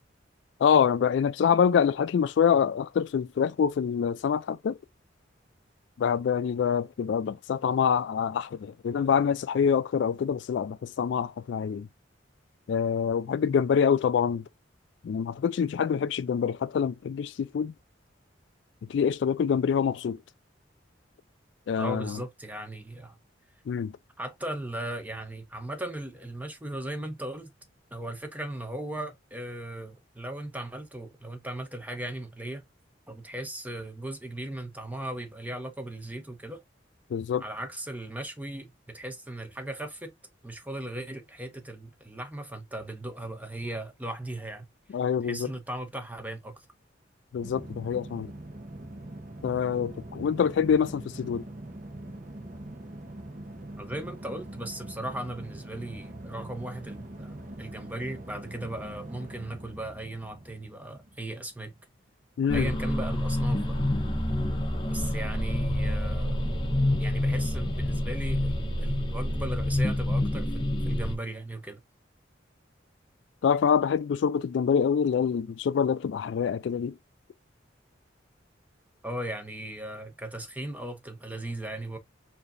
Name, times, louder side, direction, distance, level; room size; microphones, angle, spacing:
voice 1, 0.6-4.8 6.0-11.9 12.7-14.4 15.0-17.7 18.9-20.2 21.7-22.2 23.7-23.9 37.1-37.4 44.9-45.5 47.3-48.3 49.4-51.5 62.4-62.7 73.4-76.9, left 7 dB, 70° left, 0.3 m, -25 dB
voice 2, 21.8-23.2 24.2-27.5 27.9-32.6 33.1-36.6 37.4-40.1 40.4-44.7 45.2-46.6 53.8-61.7 62.5-63.8 64.8-66.4 67.0-71.8 79.0-82.0, right 1 dB, 10° right, 0.7 m, -37 dB
jf Gome Drum, 47.4-61.8, right 1 dB, 45° right, 0.9 m, -43 dB
sound 1, 62.5-71.1, left 1 dB, 25° left, 0.7 m, -27 dB
4.9 x 2.7 x 2.5 m
head